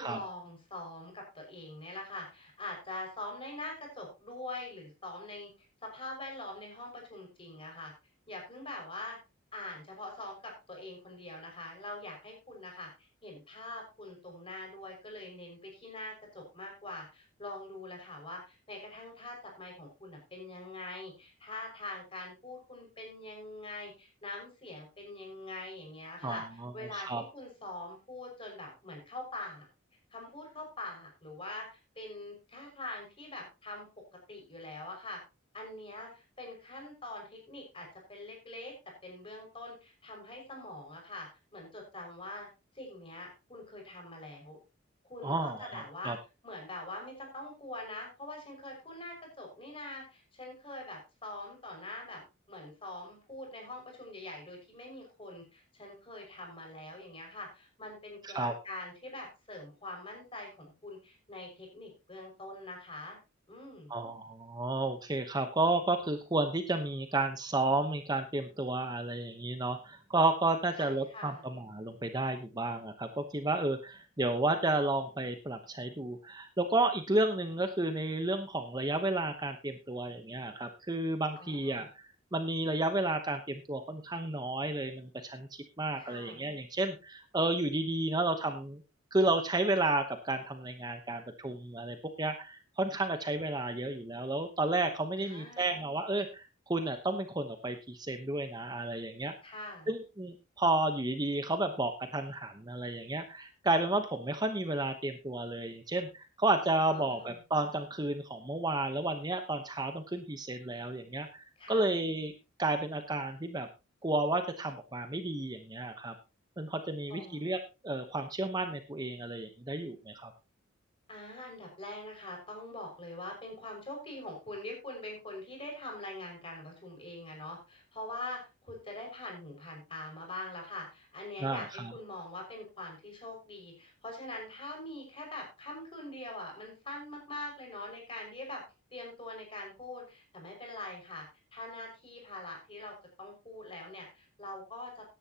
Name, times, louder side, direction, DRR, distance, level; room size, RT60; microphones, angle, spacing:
voice 1, 0.0-5.5 5.8-7.9 8.3-9.2 9.5-29.6 30.1-33.9 34.3-35.2 35.5-38.7 39.0-42.5 42.7-44.6 45.0-46.1 46.4-63.2 63.5-63.9 70.8-71.4 81.4-81.9 86.0-86.5 95.2-95.7 99.4-99.9 106.9-107.3 111.6-111.9 117.1-117.6 121.1-138.6 138.9-141.3 141.5-145.0, left 2 dB, 25° left, 2 dB, 5.8 m, -44 dB
voice 2, 26.2-27.2 45.2-46.2 58.2-58.5 63.9-82.0 82.3-88.8 89.1-99.3 99.9-112.3 112.6-113.7 114.0-116.1 116.6-117.6 117.8-120.3 131.4-131.9, right 2 dB, 20° right, 7 dB, 1.0 m, -32 dB
17.0 x 10.5 x 2.9 m, 0.28 s
head